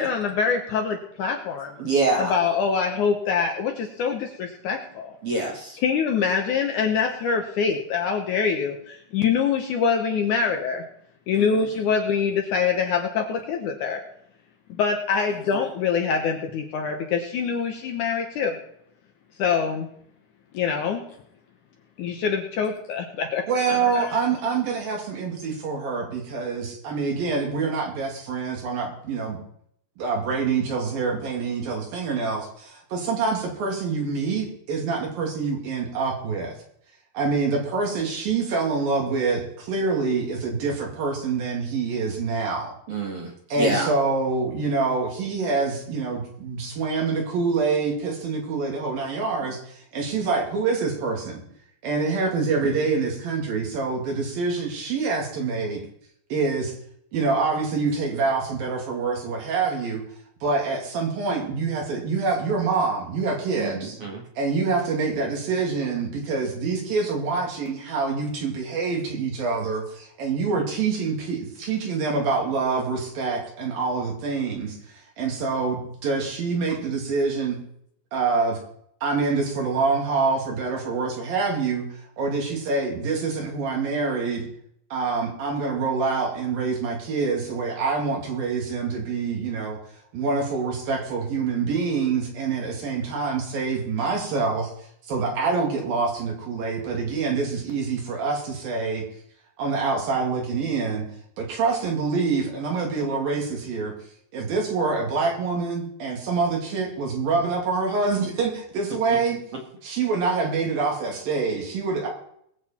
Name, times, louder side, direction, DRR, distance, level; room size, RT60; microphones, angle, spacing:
voice 1, 0.0-1.8 2.2-5.2 5.8-10.8 11.3-14.0 14.7-18.6 19.4-19.9 20.5-21.0 22.0-24.2, left 6 dB, 65° left, 3 dB, 2.1 m, -25 dB
voice 2, 1.8-2.3 5.2-5.8 42.9-43.3 43.6-43.9 49.4-49.5 63.6-64.2 103.0-103.1, right 3 dB, 50° right, 0 dB, 2.1 m, -26 dB
voice 3, 23.5-29.4 30.0-36.5 37.1-42.7 43.5-49.6 49.9-51.4 51.8-55.8 56.3-56.7 57.1-60.0 60.4-64.0 64.4-74.8 75.2-77.6 78.1-78.6 79.0-81.9 82.2-84.5 84.9-89.8 90.1-94.7 95.1-99.0 99.6-101.0 101.4-103.9 104.3-109.4 109.8-112.1, right 4 dB, 65° right, 1 dB, 3.9 m, -26 dB
20.5 x 8.1 x 4.4 m, 0.69 s
omnidirectional pair, 4.6 m